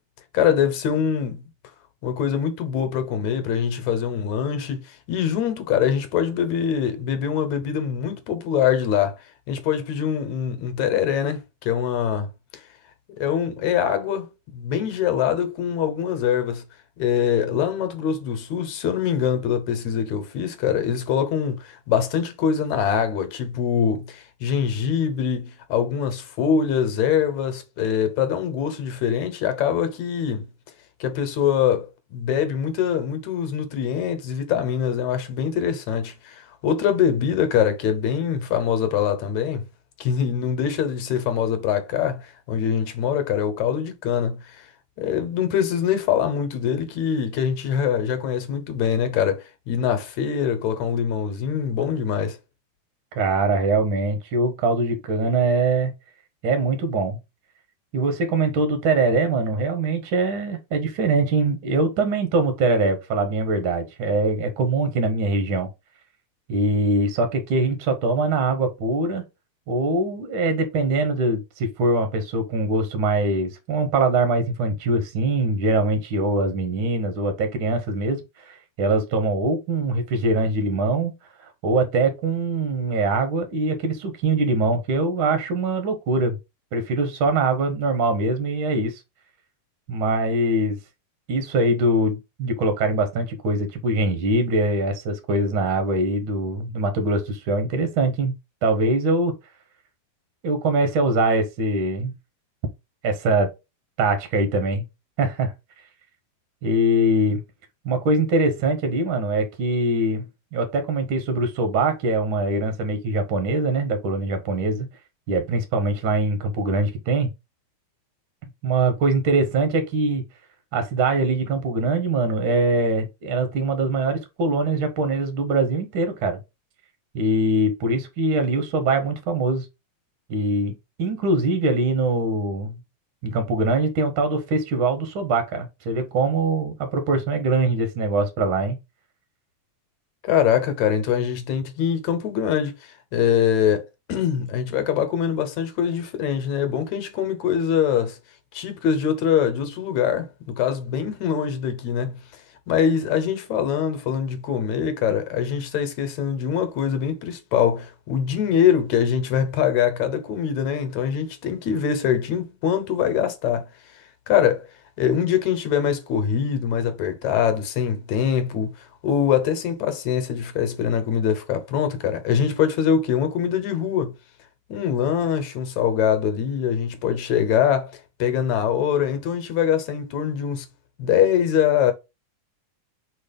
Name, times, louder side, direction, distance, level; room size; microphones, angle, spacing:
voice 1, 0.3-1.4 2.0-9.2 9.5-12.3 13.2-14.3 14.5-16.6 17.0-30.5 31.0-39.6 40.0-44.6 45.0-52.4 140.2-148.2 148.5-152.2 152.7-163.7 164.3-164.6 165.0-168.7 169.0-174.1 174.7-180.7 181.0-181.9, left 8 dB, 70° left, 2.2 m, -23 dB
voice 2, 53.1-55.9 56.4-57.2 57.9-65.7 66.5-69.2 69.7-78.2 78.4-81.1 81.6-86.4 86.7-89.0 89.9-90.8 91.3-98.3 98.6-99.3 100.4-102.1 103.0-103.5 104.0-104.8 105.2-105.5 106.6-107.4 107.8-110.3 110.5-114.9 115.3-117.3 118.6-120.2 120.7-126.4 127.1-129.7 130.3-130.7 131.0-132.8 133.2-138.8, right 2 dB, 55° right, 1.5 m, -22 dB
5.1 x 4.3 x 5.3 m
omnidirectional pair, 3.7 m